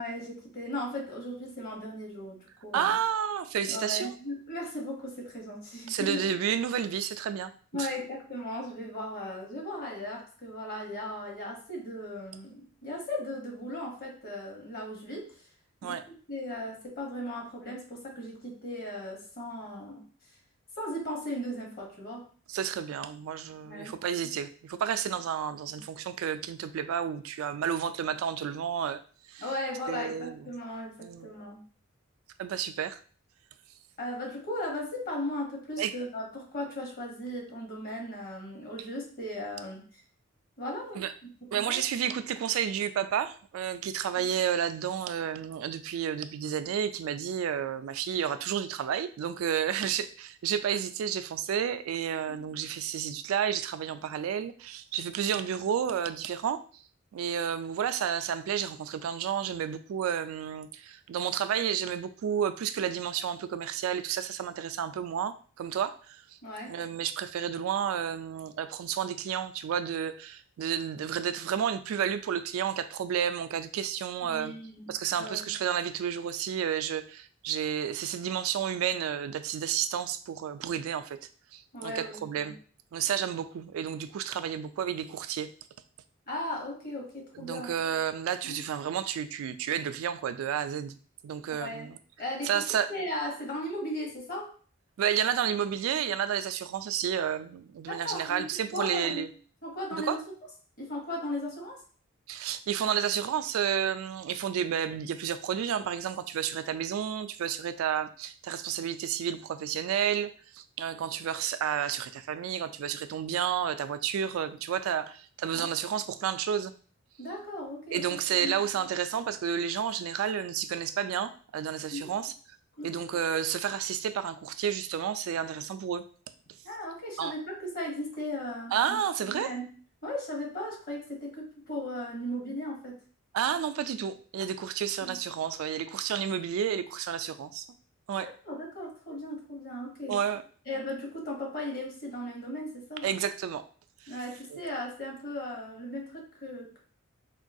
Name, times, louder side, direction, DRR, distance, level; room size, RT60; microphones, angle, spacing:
voice 1, 0.0-3.0 3.7-6.2 7.7-15.3 15.8-20.1 20.8-22.3 23.6-24.0 25.7-25.8 29.4-31.6 34.0-39.8 40.6-41.8 44.2-44.3 52.3-52.5 66.4-66.7 74.3-75.5 81.7-82.5 86.3-87.7 88.4-88.5 91.5-91.9 92.2-94.5 97.9-98.4 98.7-99.3 99.6-100.2 100.8-101.8 115.5-115.7 117.2-118.6 121.9-122.1 122.8-122.9 126.6-129.0 129.2-129.7 130.0-133.0 135.0-135.2 138.2-140.2 140.7-143.1 144.1-146.8, left 1 dB, 45° left, 0 dB, 1.0 m, -37 dB
voice 2, 2.7-4.2 5.9-7.9 15.8-16.0 22.5-29.0 29.3-29.4 29.9-30.4 31.0-31.3 32.4-33.0 35.8-35.9 41.0-41.1 41.5-56.6 57.1-66.2 66.7-74.5 74.9-81.2 81.5-82.6 82.9-85.5 87.3-91.0 91.2-92.0 92.4-92.9 95.0-99.3 99.9-100.2 102.3-116.7 117.9-122.3 122.8-126.1 127.2-127.3 128.7-129.5 133.3-137.7 138.1-138.3 140.1-140.4 143.0-143.6 144.0-144.1 144.5-144.6, right 8 dB, 90° right, 12 dB, 0.3 m, -31 dB
3.6 x 2.3 x 2.6 m, 0.42 s
head